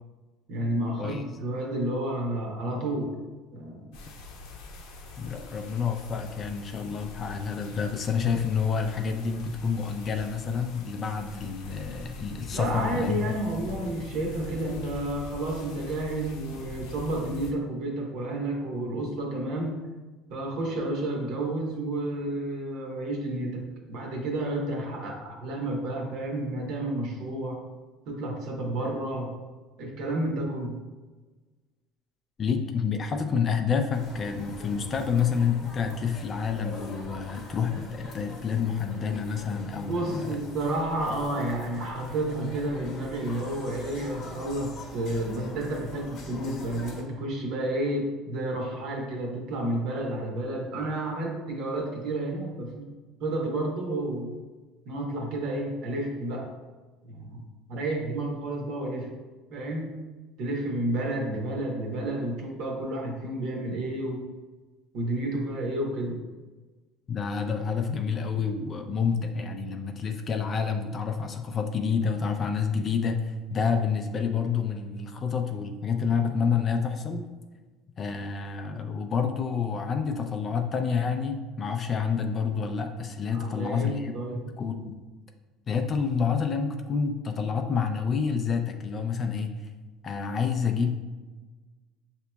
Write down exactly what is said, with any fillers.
يعني ما اخدتش كويس. الواد اللي هو على على طول. لا، ربنا يوفقك يعني ان شاء الله تحقق الهدف ده. بس انا شايف ان هو الحاجات دي ممكن تكون مؤجلة مثلا لبعد ال- ال- لا السفر عادي يعني، لان والله مش شايفها كده. انت خلاص انت جاهز ومظبط دنيتك وبيتك واهلك والاسره تمام، فخش يا باشا اتجوز وعيش دنيتك. بعد كده ابدا حقق احلامك بقى، فاهم؟ هتعمل مشروع، تطلع تسافر بره، الكلام من ده كله. ليك حاطط من اهدافك في المستقبل مثلا ان انت تلف العالم او تروح ب- بلاد محددة مثلا او بص الصراحة اه يعني حاططها كده في دماغي، اللي هو ايه، تخلص آه، انت انت محتاج فلوس، فاهم؟ انت تخش بقى ايه زي رحال كده، تطلع من بلد على بلد. انا عملت جولات كتيرة هنا، ففي خططي برضو ان انا اطلع كده ايه، الف بقى يعني، اريح دماغي خالص بقى والف، فاهم؟ تلف من بلد لبلد لبلد، وتشوف بقى كل واحد فيهم بيعمل ايه و... ودنيته فيها ايه وكده. ده هدف هدف جميل قوي وممتع يعني لما تلف كده العالم وتعرف على ثقافات جديدة وتعرف على ناس جديدة. ده بالنسبة لي برضو من الخطط والحاجات اللي أنا بتمنى إن هي تحصل. آه وبرضو عندي تطلعات تانية يعني معرفش هي عندك برضو ولا لأ، بس اللي هي زي تطلعات اللي ايه هي طيب؟ تكون اللي هي التطلعات اللي هي ممكن تكون تطلعات معنوية لذاتك اللي هو مثلا إيه. آه عايز أجيب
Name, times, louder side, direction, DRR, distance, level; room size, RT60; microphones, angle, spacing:
voice 1, 0.5-3.1 3.5-3.9 12.5-19.7 20.3-23.6 23.9-27.6 28.1-29.3 29.8-30.8 39.7-52.9 53.2-54.3 54.9-56.5 57.1-57.4 57.7-59.1 59.5-60.0 60.4-64.2 64.9-66.2 83.3-84.4, right 1 dB, 60° right, 0 dB, 0.9 m, -31 dB
sound 1, 3.9-17.5, left 3 dB, 85° left, 0.7 m, -43 dB
voice 2, 5.2-13.6 32.4-40.4 67.1-77.3 78.0-84.1 84.4-84.9 85.7-89.5 90.0-91.0, left 6 dB, 30° left, 6 dB, 0.3 m, -28 dB
sound 2, 33.9-47.0, left 2 dB, 45° left, 0.8 m, -43 dB
6.6 x 2.9 x 2.2 m, 1.3 s
cardioid pair, 145°, 0 cm